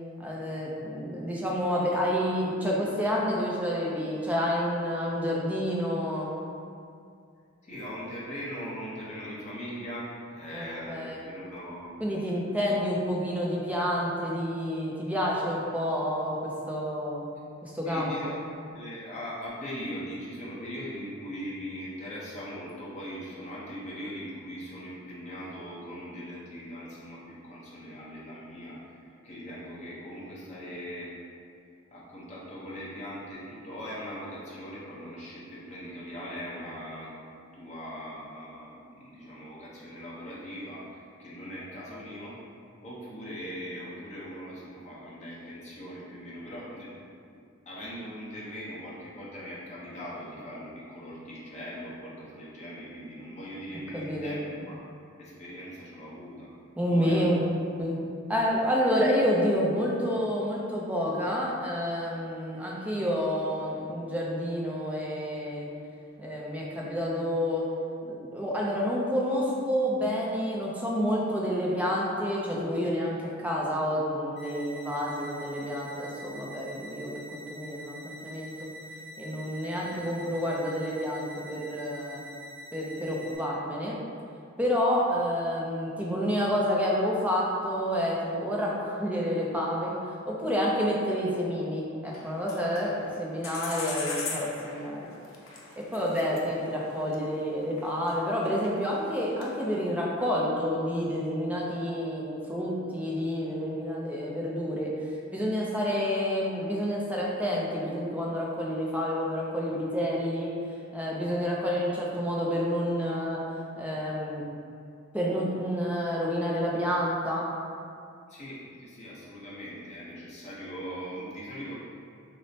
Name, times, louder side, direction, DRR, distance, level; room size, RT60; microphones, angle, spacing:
voice 1, 0.2-6.3 10.5-11.2 12.0-17.3 17.6-18.1 53.9-54.4 56.8-58.0 58.3-65.7 66.2-67.6 68.0-78.7 79.2-82.2 82.7-84.0 84.6-89.9 90.3-95.1 95.8-104.9 105.3-110.5 110.9-113.4 113.8-114.4 115.1-117.5, equal, 5° right, -4 dB, 0.5 m, -29 dB
voice 2, 7.6-12.0 12.5-12.7 17.8-31.1 31.9-37.1 37.5-42.4 42.8-46.9 47.3-54.8 55.2-56.5 56.9-57.4 79.8-80.0 118.3-121.7, equal, 35° left, -7 dB, 0.9 m, -40 dB
sound 1, 74.4-83.4, equal, 60° left, 1.3 m, -45 dB
sound 2, 92.1-93.2 93.4-98.1 98.4-99.6, left 4 dB, 80° left, 0.6 m, -39 dB
6.1 x 2.1 x 2.8 m, 2.4 s
head